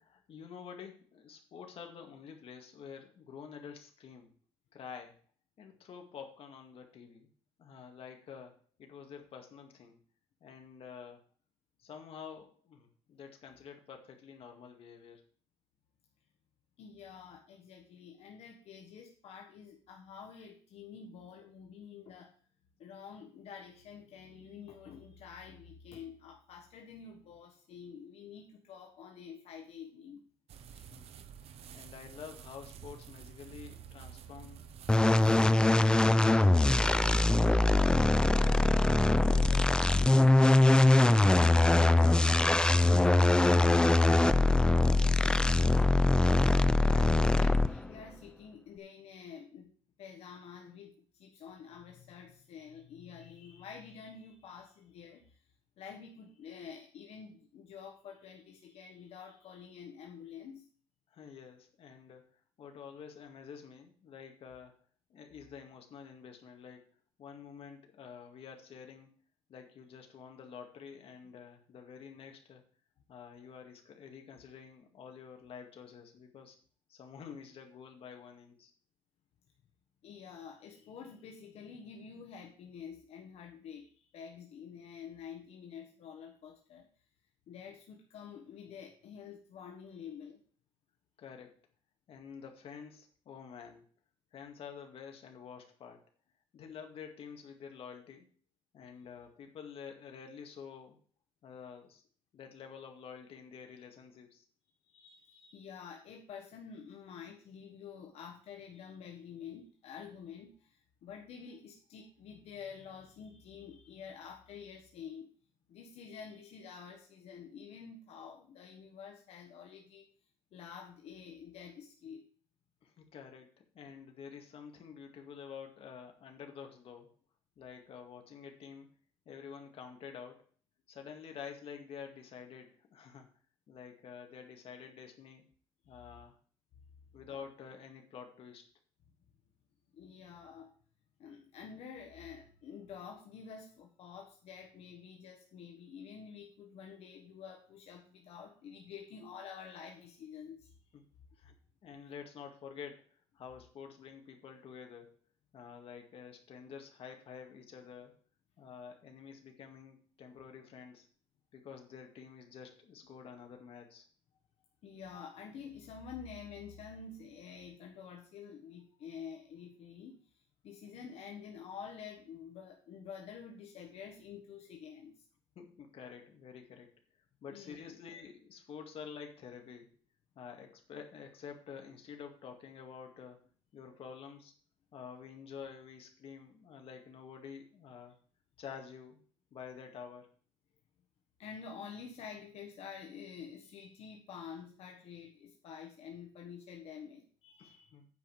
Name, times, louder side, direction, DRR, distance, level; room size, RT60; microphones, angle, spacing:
voice 1, 0.0-4.3 4.7-5.2 5.6-7.3 7.6-10.0 10.4-11.2 11.8-15.2 30.7-31.1 31.4-34.6 35.3-37.9 38.4-40.8 44.4-45.7 61.1-64.8 65.1-66.9 67.2-69.1 69.5-72.6 73.1-76.6 76.9-78.7 91.2-91.5 92.1-93.8 94.3-96.0 96.5-98.2 98.7-101.0 101.4-102.0 102.3-104.4 122.8-123.5 123.7-127.1 127.6-128.9 129.3-130.4 130.9-133.3 133.7-135.4 135.9-136.4 137.1-138.7 150.9-151.0 151.4-151.5 151.8-153.0 153.4-155.1 155.5-158.1 158.6-161.1 161.5-164.1 175.6-176.9 177.4-179.9 180.4-183.4 183.7-184.5 184.9-188.1 188.6-189.2 189.5-190.3 197.6-198.1, left 7 dB, 65° left, 3 dB, 2.1 m, -49 dB
voice 2, 16.8-22.3 22.8-30.2 46.6-49.7 50.0-55.4 55.8-60.7 62.7-62.8 80.0-86.9 87.5-90.4 98.8-98.9 104.8-115.3 115.7-120.1 120.5-122.2 135.9-136.1 139.9-140.7 141.2-150.7 164.8-170.2 170.6-175.1 177.5-178.0 191.4-197.9, left 7 dB, 90° left, 2 dB, 1.3 m, -49 dB
sound 1, 30.5-36.1, right 8 dB, 80° right, 1.0 m, -50 dB
sound 2, 34.9-47.9, left 2 dB, 10° left, 0.3 m, -23 dB
9.3 x 5.4 x 7.2 m, 0.43 s
cardioid pair, 150°, 10 cm